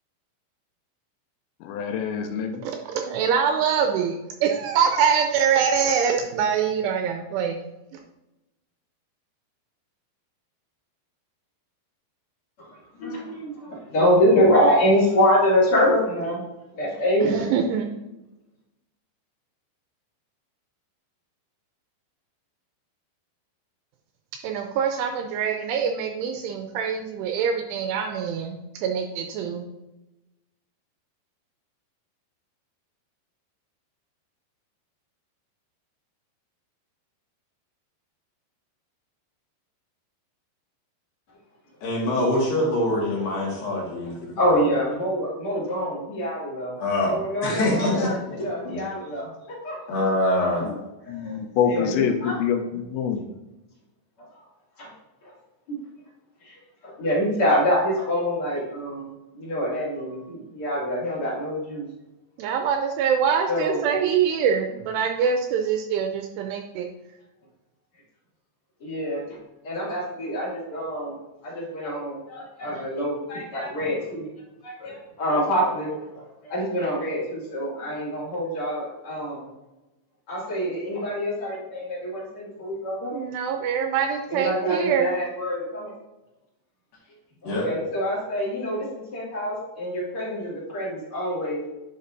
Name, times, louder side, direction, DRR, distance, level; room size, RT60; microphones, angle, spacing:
voice 1, 1.6-2.7 50.6-50.8 51.1-53.2, left 7 dB, 85° left, 5 dB, 2.9 m, -26 dB
voice 2, 2.6-7.6 7.9-8.0 17.2-17.9 24.4-29.6 62.4-66.9 83.1-85.1, right 7 dB, 85° right, 4 dB, 2.5 m, -24 dB
voice 3, 12.7-16.4 16.7-17.5 44.4-46.8 47.0-50.0 51.1-51.4 51.6-52.4 54.8-54.9 55.2-55.3 55.7-55.8 56.4-56.6 56.8-61.9 63.5-64.0 68.8-69.4 69.6-71.2 71.4-74.3 74.6-79.5 80.3-83.2 84.3-85.9 87.4-88.9 89.1-91.7, equal, 40° left, -7 dB, 2.5 m, -25 dB
voice 4, 41.8-44.6 46.8-48.1 48.7-48.8 49.9-50.7 87.4-87.7, left 1 dB, 60° left, -4 dB, 2.9 m, -24 dB
9.8 x 5.3 x 2.6 m, 1.0 s
omnidirectional pair, 5.2 m